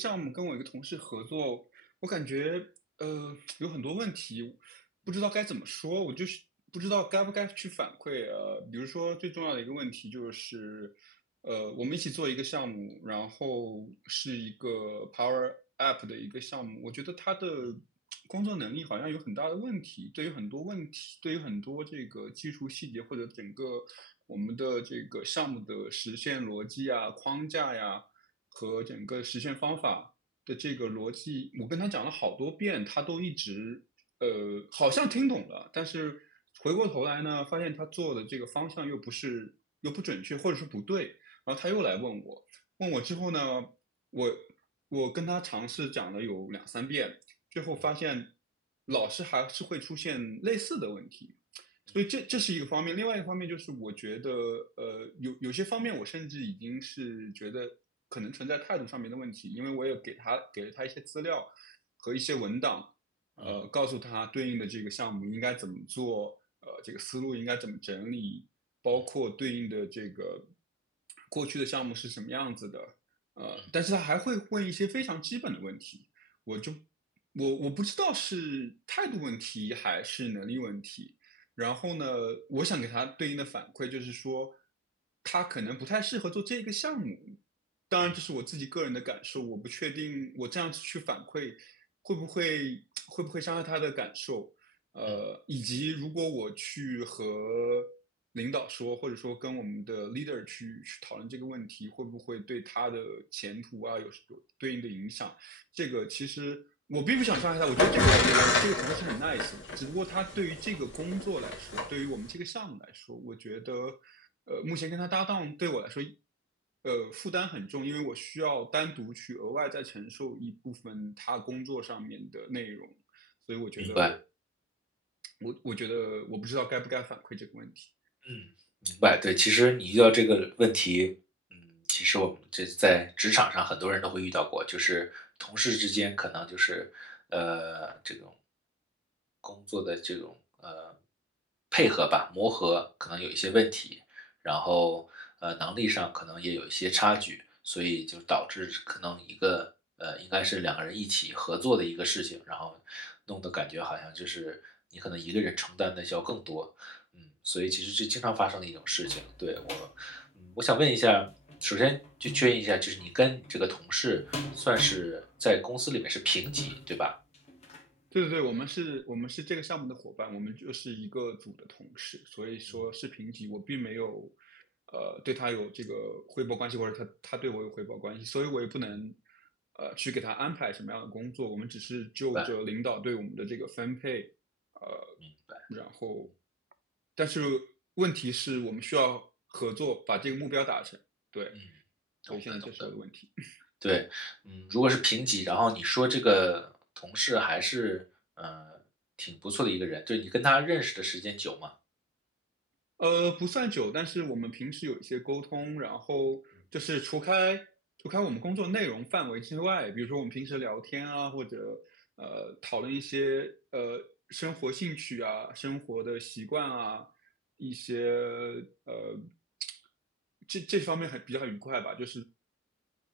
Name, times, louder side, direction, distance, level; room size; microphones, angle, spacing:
voice 1, 0.0-2.7 3.0-4.8 5.1-6.4 6.7-11.1 11.4-17.8 18.1-28.0 28.5-30.1 30.5-33.8 34.2-36.3 36.5-39.5 39.8-42.4 42.8-43.7 44.1-44.5 44.9-47.2 47.5-48.3 48.9-51.3 51.5-51.6 51.9-57.7 58.1-61.8 62.0-62.9 63.4-66.3 66.6-68.4 68.8-70.4 71.2-72.9 73.4-76.0 76.5-76.8 77.3-81.1 81.6-84.6 85.2-87.4 87.9-91.7 92.0-94.5 94.9-98.0 98.3-116.1 116.8-124.2 125.4-127.9 168.1-174.6 174.9-179.1 179.8-184.3 184.8-185.2 185.7-186.3 187.2-187.7 188.0-191.0 191.3-191.6 192.3-193.6 203.0-207.7 208.0-211.9 212.2-217.1 217.6-219.3 219.6-219.8 220.5-222.2, right 3 dB, 45° right, 0.7 m, -34 dB
sound 1, 107.2-111.9, left 2 dB, 70° left, 2.2 m, -27 dB
voice 2, 123.8-124.1 128.2-128.5 128.8-131.1 131.5-138.3 139.4-140.3 140.6-140.9 141.7-147.4 147.6-149.7 150.0-161.3 161.6-167.1 172.7-172.8 182.3-182.5 185.5-185.7 191.5-191.6 192.2-192.6 193.8-196.7 197.0-198.0 198.4-198.8 199.2-201.7, right 1 dB, 5° right, 1.7 m, -29 dB
sound 2, 158.1-167.9 168.5-168.6 169.0-169.1, left 1 dB, 35° left, 1.4 m, -44 dB
9.2 x 4.9 x 2.9 m
head